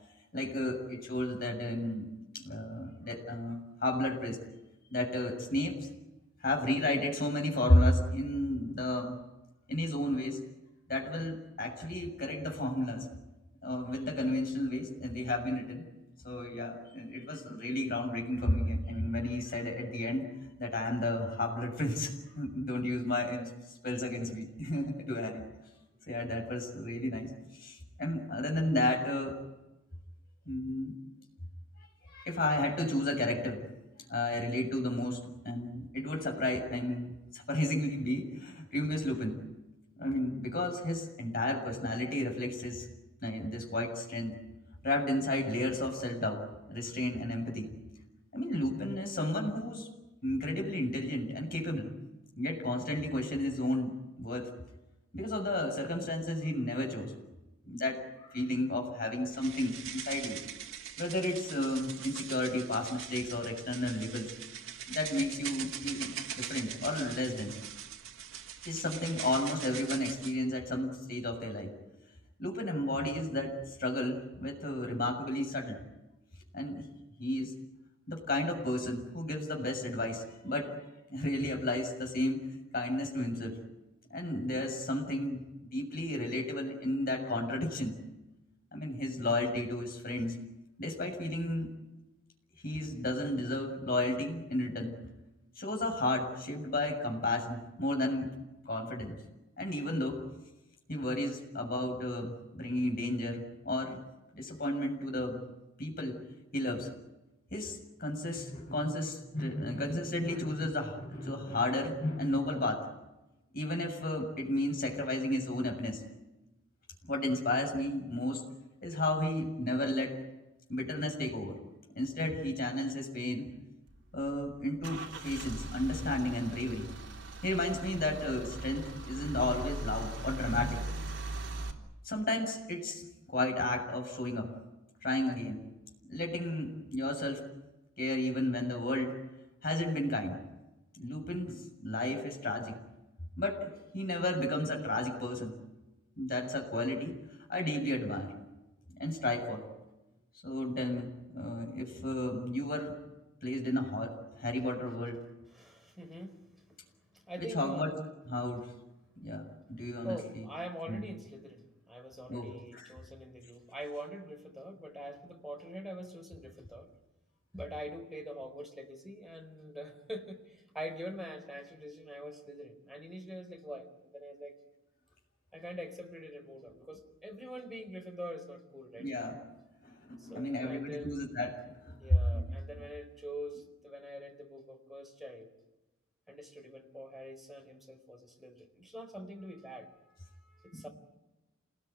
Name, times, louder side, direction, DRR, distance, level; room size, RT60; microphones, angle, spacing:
voice 1, 0.3-2.1 2.3-4.4 4.9-5.8 6.4-9.2 9.7-10.4 10.9-13.1 13.6-15.9 16.2-20.3 20.6-23.5 23.8-25.4 26.1-27.3 27.6-29.4 30.5-30.9 32.1-33.6 34.1-35.2 35.5-39.4 40.0-42.9 43.2-44.4 44.8-47.7 48.3-49.9 50.2-51.9 52.4-54.5 55.1-57.1 57.7-60.4 61.0-64.3 64.9-67.5 68.7-71.7 72.4-75.8 76.5-76.8 77.2-77.5 78.1-80.7 81.1-82.5 82.7-83.6 84.1-85.4 85.7-87.9 88.7-90.4 90.8-91.7 92.6-94.9 95.6-98.3 98.7-99.1 99.6-100.2 100.9-104.0 104.3-105.4 105.8-106.2 106.5-106.9 107.5-112.8 113.5-116.0 117.1-118.4 118.8-120.1 120.7-121.6 122.0-123.5 124.1-126.9 127.4-130.8 132.0-134.5 135.0-135.6 136.1-137.5 138.0-139.1 139.6-140.4 141.0-142.8 143.4-145.5 146.2-147.1 147.5-148.3 149.0-149.7 150.4-152.9 153.4-155.2 157.4-157.9 158.3-158.7 159.2-160.5 160.9-161.0 162.3-162.5 162.7-162.9 179.0-179.4 179.8-182.6, left 1 dB, 50° left, 3 dB, 7.0 m, -33 dB
sound 1, 59.3-70.4, right 9 dB, 90° right, 2.0 m, -42 dB
Car / Engine starting / Idling, 123.9-131.7, right 1 dB, 65° right, 3.5 m, -40 dB
voice 2, 155.5-156.8 157.1-158.0 160.0-166.9 167.5-174.5 175.5-179.1 180.2-181.2 182.0-185.5 186.3-190.9, equal, ahead, 3 dB, 4.5 m, -45 dB
28.0 x 20.0 x 9.5 m, 1.0 s
head